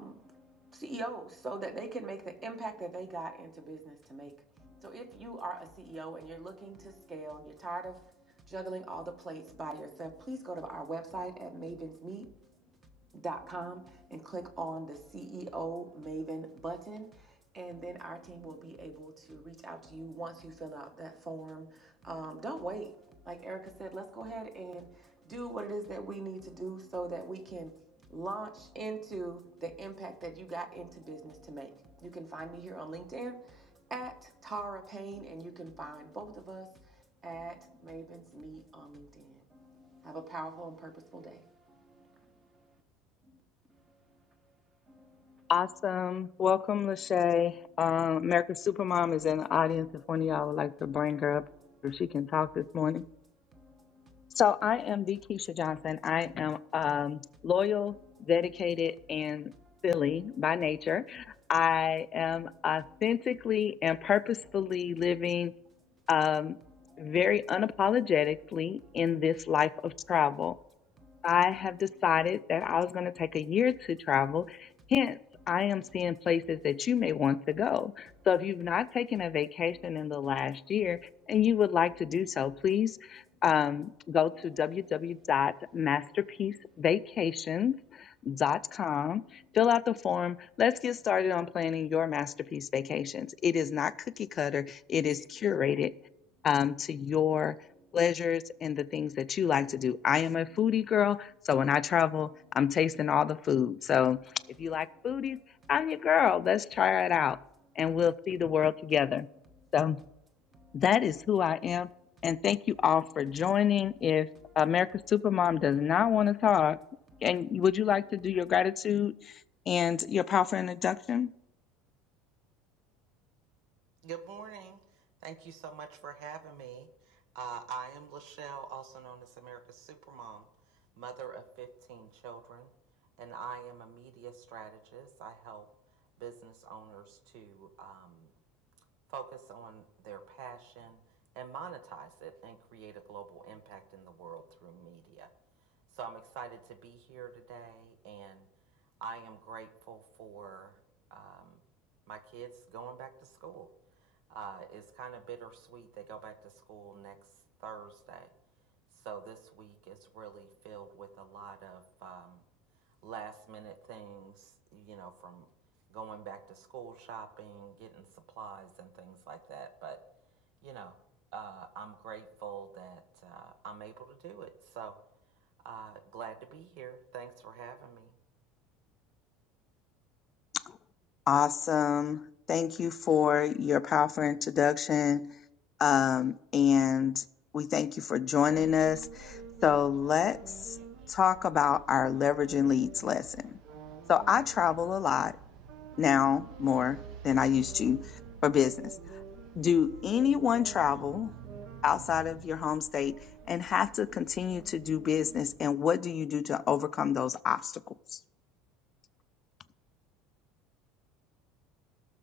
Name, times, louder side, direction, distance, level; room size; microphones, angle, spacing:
voice 1, 0.0-12.7 13.1-42.8 43.3-43.4 43.7-44.3 44.9-45.5 47.0-47.1 49.5-49.7 50.1-50.6 50.9-52.0 53.5-54.4 55.8-56.2 56.7-56.8 58.1-58.3 59.5-59.8 62.3-62.6 63.0-63.1 64.7-64.8 66.8-67.2 68.8-69.3 71.0-71.3 73.4-73.5 75.5-76.2 79.8-80.8 86.7-86.8 89.0-89.5 95.1-95.3 97.8-97.9 104.9-105.0 105.3-105.7 110.5-110.8 117.2-117.3, right 2 dB, 15° right, 1.3 m, -43 dB
voice 2, 45.5-51.4 51.8-53.0 54.4-57.9 58.3-59.5 59.8-65.5 66.1-66.6 67.0-70.6 71.2-75.2 75.5-81.0 81.3-95.9 96.4-97.6 97.9-102.3 102.5-104.2 104.6-105.4 105.7-107.4 107.8-109.3 109.7-110.0 110.7-111.9 112.2-114.3 114.6-116.8 117.2-119.3 119.7-121.3 181.3-185.3 185.8-187.2 187.5-190.7 191.1-193.6 194.1-195.4 196.0-198.0 198.4-198.9 199.6-201.3 201.8-203.2 203.5-207.8 208.1-208.2, left 8 dB, 25° left, 0.3 m, -28 dB
voice 3, 124.0-124.8 125.2-130.5 131.0-132.7 133.2-135.6 136.2-138.3 139.1-141.0 141.3-145.3 145.9-148.5 149.0-150.8 151.1-151.6 152.1-153.7 154.3-157.2 157.6-158.3 159.0-162.4 163.0-165.5 165.9-170.0 170.6-170.9 171.3-174.9 175.6-178.2, right 7 dB, 60° right, 1.2 m, -46 dB
sound 1, 188.5-205.6, right 6 dB, 45° right, 0.9 m, -47 dB
18.0 x 6.7 x 3.8 m
cardioid pair, 170°, 0 cm